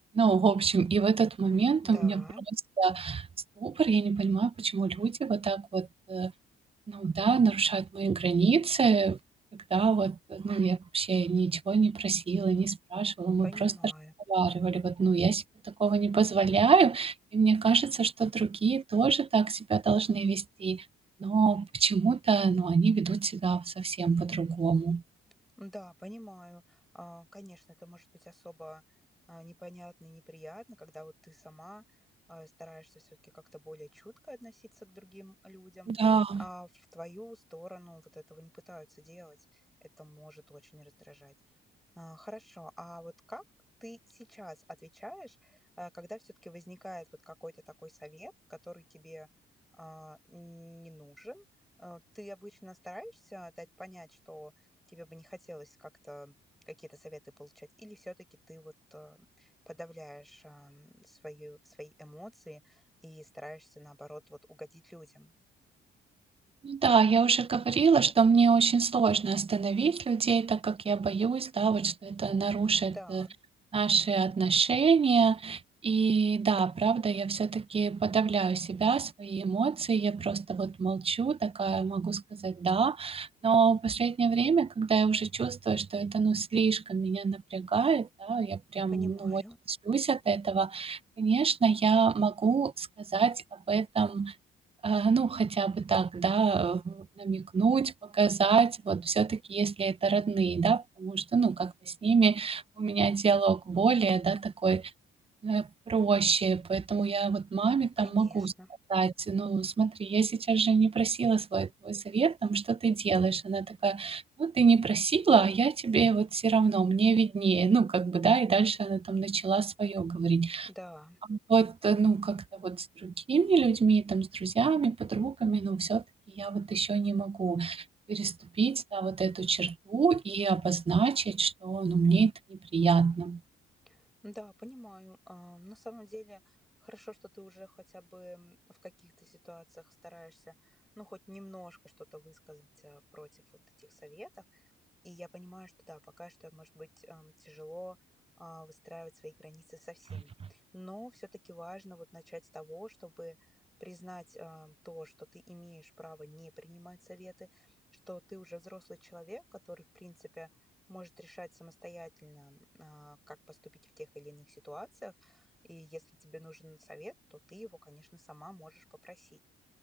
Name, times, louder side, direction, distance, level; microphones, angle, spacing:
voice 1, 0.0-2.2 2.8-3.3 3.6-6.3 6.9-9.2 9.5-13.9 14.3-20.9 21.2-25.0 35.9-36.4 66.6-73.3 73.7-89.4 89.7-94.3 94.8-104.9 105.4-108.5 108.9-120.7 121.3-126.0 126.3-133.4, right 5 dB, 30° right, 0.6 m, -26 dB
voice 2, 1.8-2.4 13.4-14.1 25.6-28.8 29.3-31.8 32.3-35.9 36.4-41.3 42.0-43.4 43.8-49.3 49.8-51.5 51.8-54.5 54.9-56.3 56.7-65.3 72.9-73.4 88.9-89.6 108.0-108.7 120.6-121.2 133.9-136.6 136.8-143.4 143.8-144.4 145.0-148.0 148.4-153.4 153.8-157.7 158.1-160.5 160.9-163.7 164.0-169.5, equal, ahead, 5.9 m, -49 dB
cardioid pair, 90°, 20 cm